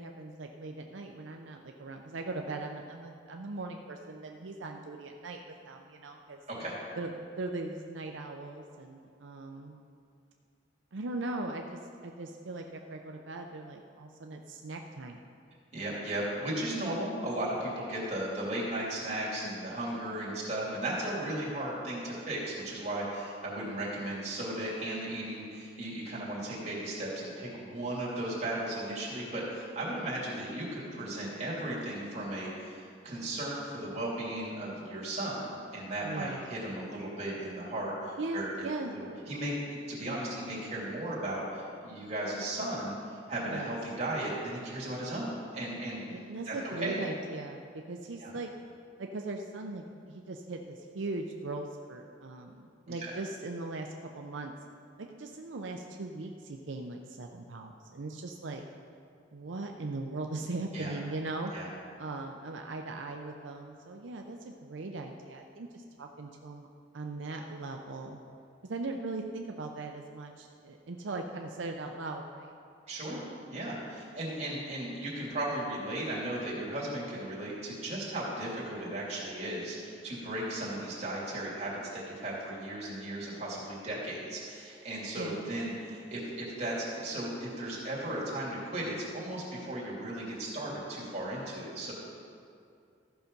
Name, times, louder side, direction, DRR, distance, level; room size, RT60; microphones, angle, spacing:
voice 1, 0.0-6.4 7.0-9.8 10.9-15.2 36.0-36.4 38.2-38.9 43.5-43.7 46.1-48.5 49.0-53.9 54.1-54.5 55.0-58.6 59.3-61.5 62.0-66.7 66.9-68.2 68.6-72.5 73.1-73.5 85.1-85.5, right 2 dB, 85° right, 3 dB, 0.6 m, -39 dB
voice 2, 15.7-38.5 38.8-42.9 43.3-46.0 46.5-47.0 48.2-48.3 60.7-61.0 61.5-61.7 72.9-73.2 73.5-91.9, right 1 dB, 35° right, -6 dB, 2.6 m, -36 dB
14.0 x 5.7 x 5.3 m, 2.4 s
head